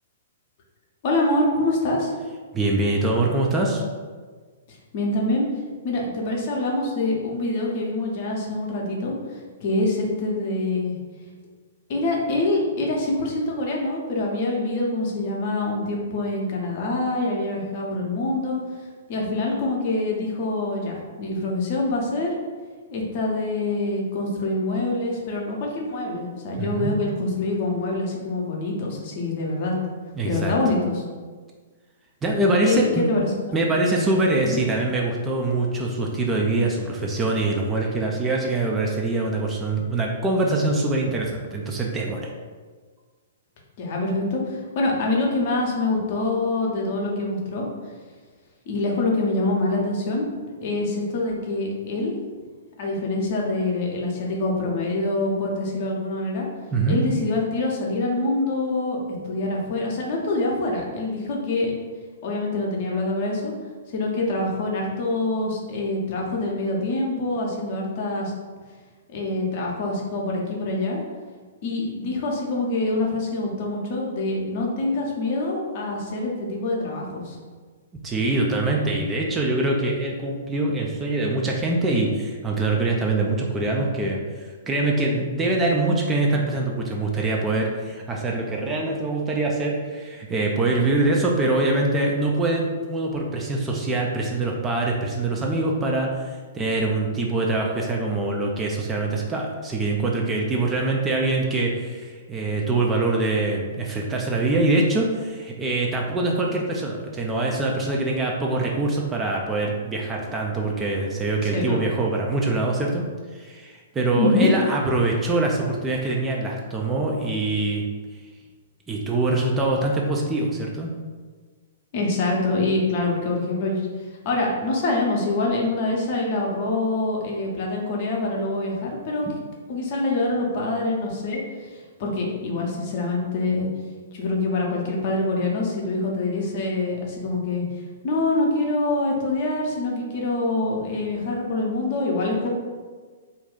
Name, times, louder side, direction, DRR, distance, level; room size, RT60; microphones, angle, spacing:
voice 1, 1.0-2.1 4.7-5.5 5.8-11.0 11.9-18.6 19.1-22.3 22.9-29.7 30.2-31.0 32.7-33.6 34.4-34.6 43.8-47.7 48.7-50.3 50.6-52.1 52.8-56.5 56.9-59.0 59.2-61.7 62.2-63.5 63.9-68.3 69.1-71.0 71.6-77.4 111.4-111.8 114.1-114.5 121.9-123.9 124.2-129.3 129.7-133.7 134.1-137.6 138.0-142.5, left 2 dB, 45° left, -1 dB, 0.7 m, -25 dB
voice 2, 2.5-3.8 26.6-26.9 30.2-30.5 32.2-32.9 33.5-42.3 56.7-57.0 78.0-113.0 113.3-117.9 118.9-120.9, right 2 dB, 15° right, -1 dB, 0.4 m, -24 dB
2.6 x 2.3 x 3.6 m, 1.5 s
figure-of-eight pair, 110°, 0 cm